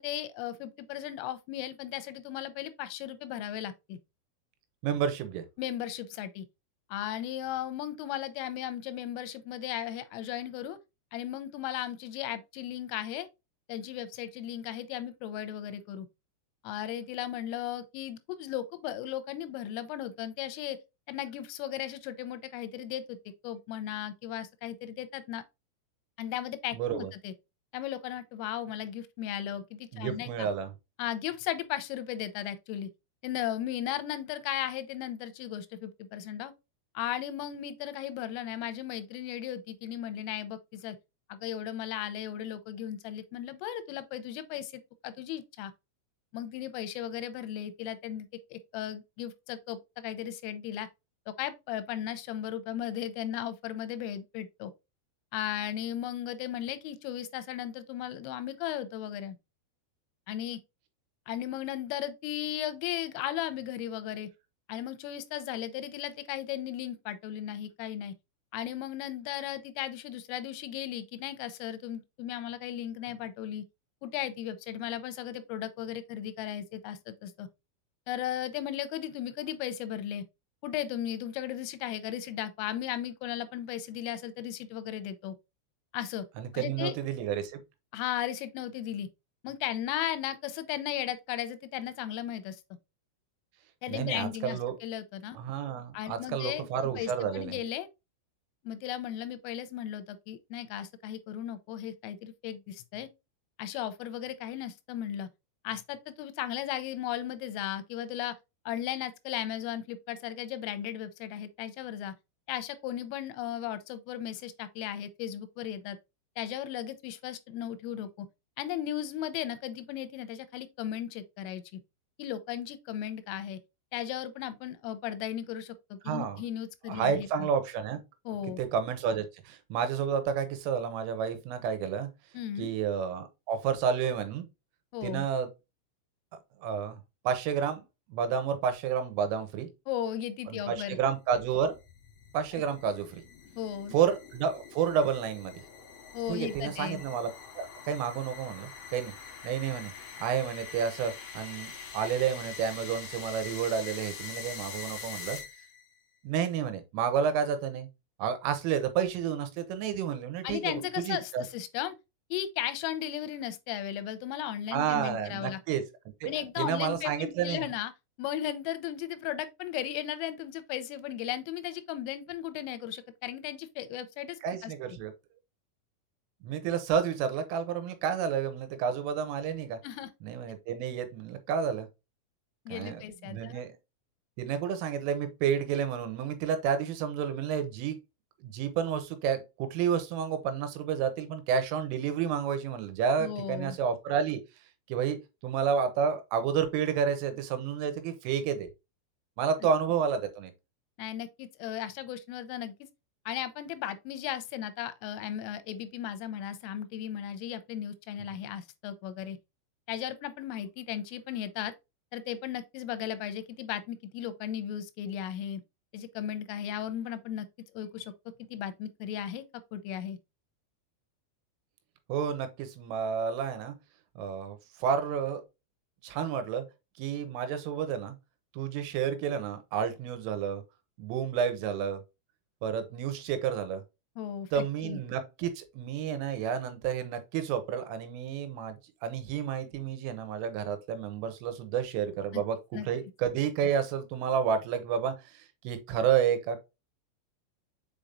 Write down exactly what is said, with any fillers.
ते अ, fifty percent of मिळेल, पण त्यासाठी तुम्हाला पहिले पाचशे रुपये भरावे लागतील. मेंबरशिप घ्या. मेंबरशिपसाठी आणि अ, मग तुम्हाला ते आम्ही आमच्या मेंबरशिपमध्ये अ, हे जॉइन करू आणि मग तुम्हाला आमची जी ॲपची लिंक आहे, त्यांची वेबसाईटची लिंक आहे, ती आम्ही प्रोव्हाईड वगैरे करू. अरे, तिला म्हटलं, की खूप लोकं भ लोकांनी भरलं पण होतं आणि ते असे त्यांना गिफ्ट्स वगैरे असे छोटे-मोठे काहीतरी देत होते. कप म्हणा किंवा असं काहीतरी देतात ना आणि त्यामध्ये पॅकिंग बरोबर. होतं ते. त्यामुळे लोकांना वाटतं, "वॉव! मला गिफ्ट मिळालं, किती छान." गिफ्ट नाही का? मिळाला. हां, गिफ्टसाठी पाचशे रुपये देतात ॲक्चुअली. ते न मिळणार नंतर काय आहे ते नंतरची गोष्ट फिफ्टी पर्सेंट ऑफ. आणि मग मी तर काही भरलं नाही. माझी मैत्रीण येडी होती. तिने म्हटली, "नाही बघ तिचं अगं एवढं मला आलं, एवढे लोकं घेऊन चाललीत." म्हटलं, "बरं तुला पै तुझे पैसे तू का तुझी इच्छा." मग तिने पैसे वगैरे भरले. तिला त्यांनी ते एक अ, गिफ्टचा कपचा काहीतरी सेट दिला. तो काय प पन्नास शंभर रुपयामध्ये त्यांना ऑफरमध्ये भेट भेटतो. आणि मग ते म्हणले, की चोवीस तासानंतर तुम्हाला तो आम्ही कळवतो वगैरे. आणि आणि मग नंतर ती गे आलो आम्ही घरी वगैरे आणि मग चोवीस तास झाले तरी तिला ते काही त्यांनी लिंक पाठवली नाही, काही नाही. आणि मग नंतर अ, ती त्या दिवशी दुसऱ्या दिवशी गेली, की नाही का "सर तुम तुम्ही आम्हाला काही लिंक नाही पाठवली. कुठे आहे ती वेबसाईट? मला पण सगळं ते प्रॉडक्ट वगैरे खरेदी करायचे आहेत," असं-तसं. तर अ, ते म्हणले, "कधी तुम्ही कधी पैसे भरले? कुठे आहे तुम्ही? तुमच्याकडे रिसीट आहे का? रिसीट दाखवा. आम्ही आम्ही कोणाला पण पैसे दिले असेल तर रिसीट वगैरे देतो." असं. आणि म्हणजे त्यांनी ते नव्हती दिली का रिसिप्ट? हां, रिसीट नव्हती दिली. मग त्यांना आहे ना, कसं त्यांना येड्यात काढायचं ते त्यांना चांगलं माहीत असतं. त्यांनी नाही, नाही. ब्रँडिंग आजकाल असं लोक केलं होतं ना हां, आणि मग आजकाल ते लोकं फार हुशार पैसे पण झालेले आहे. गेले. मग तिला म्हटलं, मी पहिलेच म्हटलं होतं, की नाही का असं काही करू नको. हे काहीतरी फेक दिसतंय. अशी ऑफर वगैरे काही नसतं म्हटलं. असतात तर तुम्ही चांगल्या जागी मॉलमध्ये जा किंवा तुला ऑनलाईन आजकाल Amazon, Flipkartसारख्या ज्या ब्रँडेड वेबसाईट आहेत त्याच्यावर जा. त्या अशा कोणी पण अ, WhatsAppवर मेसेज टाकले आहेत, Facebookवर येतात. त्याच्यावर लगेच विश्वास न ठेवू नको. आणि त्या न्यूजमध्ये ना कधी पण येते ना त्याच्या खाली कमेंट चेक करायची, की लोकांची कमेंट काय आहे? त्याच्यावर पण आपण अ, पडताळणी करू शकतो, की ही हां. ही न्यूज खरी हा एक आहे का? चांगला ऑप्शन आहे हां, की हो. ते कमेंट्स वाचायचे. माझ्यासोबत आता काय किस्सा झाला, माझ्या वाईफनं काय केलं, हं. की अ, ऑफर चालू आहे म्हणून हो. तिनं अ, अ, पाचशे ग्राम बदामवर पाचशे ग्राम बदाम फ्री हो, येते ती आणि पाचशे ऑफर. ग्राम काजूवर पाचशे ग्राम काजू फ्री. हो. फोर ड फोर डबल नाईनमध्ये. हो, ठीक आहे. येतं तिनं ते. सांगितलं मला, "काही मागवू नको" म्हणलं. "काही नाही." "नाही, नाही." म्हणे. "आहे" म्हणे, "ते असं अन् आलेलं आहे" म्हणे, "ते Amazonचे मला रिवॉर्ड आलेले आहे." म्हणलं, "काही मागवू नको" म्हणलं. "नाही, नाही." म्हणे. "मागवायला काय जातं नाही. अ, असले तर पैसे देऊ, नसले तर नाही देऊ" म्हणले. म्हणलं, आणि "ठीक आहे, त्यांचं तुझी कसं असतं इच्छा." सिस्टम, की कॅश ऑन डिलिव्हरी नसते अवेलेबल. तुम्हाला ऑनलाईन पेमेंट हां, करावं लागतं. नक्कीच. ते आणि एकदा तिनं ऑनलाईन मला पेमेंट सांगितलं नाही. केलं ना, मग नंतर तुमचे ते प्रॉडक्ट पण घरी येणार नाही आणि तुमचे पैसे पण गेले आणि तुम्ही त्याची कंप्लेंट पण कुठे नाही करू शकत कारण की त्यांची फे वेबसाईटच फेक काहीच नाही करू असते. शकत. मी तिला सहज विचारलं, "काल परवा" म्हणलं, "काय झालं गं?" म्हणलं, "ते काजू बदाम आले नाही का?" "नाही," म्हणे, "ते नाही येत." म्हणलं, "का झालं?" गेले काय पैसे आता. म्हणे तिने कुठं सांगितलंय मी पेड केलंय म्हणून. मग मी तिला त्या दिवशी समजवलं. म्हणलं, "जी जी पण वस्तू कॅ कुठलीही वस्तू मागव पन्नास रुपये जातील, पण कॅश ऑन डिलिव्हरी मागवायची" म्हणलं. ज्या ठिकाणी हो. अशी ऑफर आली, की भाई तुम्हाला आता अगोदर पेड करायचं आहे, ते समजून जायचं की फेक आहे ते. मला तो अनुभव आला त्यातून एक. नाही, नक्कीच. अ, अशा गोष्टींवर तर नक्कीच आणि आपण ते बातमी जी असते ना, आता अ, एम अ, ए-बी-पी माझा म्हणा, साम टीव्ही म्हणा, जे आपले न्यूज चॅनल आहे, आज तक वगैरे, त्याच्यावर पण आपण माहिती त्यांची पण येतात. तर ते पण नक्कीच बघायला पाहिजे, की ती बातमी किती लोकांनी व्ह्यूज केली आहे, त्याची कमेंट काय आहे, यावरून पण आपण नक्कीच ओळखू शकतो, की ती बातमी खरी आहे का खोटी आहे. हो, नक्कीच. मला आहे ना, अ, फार अ, छान वाटलं, की माझ्यासोबत आहे ना, तू जे शेअर केलं ना, आल्ट न्यूज झालं, बूम लाईव्ह झालं, परत न्यूज चेकर झालं. हो, तर फॅक्ट मी चेक. नक्कीच, मी आहे ना, यानंतर हे नक्कीच वापरेल आणि मी माझी आणि ही माहिती मी जी आहे ना, माझ्या घरातल्या मेंबर्सला सुद्धा शेअर करेल. बाबा नक्कीच, कुठेही, नक्कीच. कधीही काही असेल तुम्हाला वाटलं, की बाबा, की खरं आहे का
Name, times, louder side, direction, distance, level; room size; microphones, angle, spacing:
voice 1, 0.0-4.0 5.6-6.5 6.9-10.8 11.1-13.3 13.7-16.1 16.6-20.8 21.1-23.2 23.4-25.4 26.2-27.3 27.7-30.5 31.0-32.9 33.2-36.5 36.9-41.0 41.3-45.7 46.3-50.9 51.3-54.7 55.3-59.4 60.3-60.6 61.3-64.3 64.7-68.1 68.5-73.6 74.0-77.5 78.1-80.2 80.6-85.4 85.9-86.3 86.5-87.0 87.9-89.1 89.4-92.6 93.8-95.4 95.9-97.9 98.6-103.1 103.6-105.3 105.6-108.4 108.7-112.1 112.5-116.0 116.4-118.3 118.6-121.8 122.2-123.6 123.9-127.5 128.3-128.6 132.3-132.7 134.9-135.2 139.9-141.0 142.5-142.6 143.6-143.9 146.1-147.0 160.4-162.0 162.3-165.6 166.2-167.9 168.2-174.7 179.8-180.1 182.7-183.6 193.2-193.8 201.0-202.7 203.3-209.4 209.9-211.7 212.1-215.6 215.9-217.5 217.7-218.1 218.5-219.5 219.7-220.2 234.2-235.0 242.3-242.4 242.7-242.9, left 11 dB, 90° left, 3.3 m, -36 dB
voice 2, 4.8-5.4 26.8-27.1 29.9-30.7 86.4-87.6 93.9-94.8 95.4-97.5 126.1-126.4 126.9-128.0 128.6-132.1 132.6-134.5 135.0-135.5 136.6-137.0 137.3-137.8 138.1-139.7 140.5-141.8 142.3-143.2 143.9-145.6 146.3-147.3 147.6-149.1 149.4-149.9 150.2-155.4 156.2-157.9 158.2-161.4 164.7-165.8 166.2-167.7 174.4-175.1 176.4-179.8 180.2-181.9 182.7-183.8 184.4-188.0 188.4-194.4 194.9-195.2 195.4-198.7 199.4-200.5 222.1-223.8 224.2-225.4 226.0-226.7 227.0-228.2 228.5-230.6 231.0-232.0 232.6-233.8 234.5-246.6, right 7 dB, 90° right, 3.5 m, -30 dB
sound 1, 141.1-155.9, left 6 dB, 65° left, 1.8 m, -45 dB
7.1 x 5.2 x 2.7 m
omnidirectional pair, 5.8 m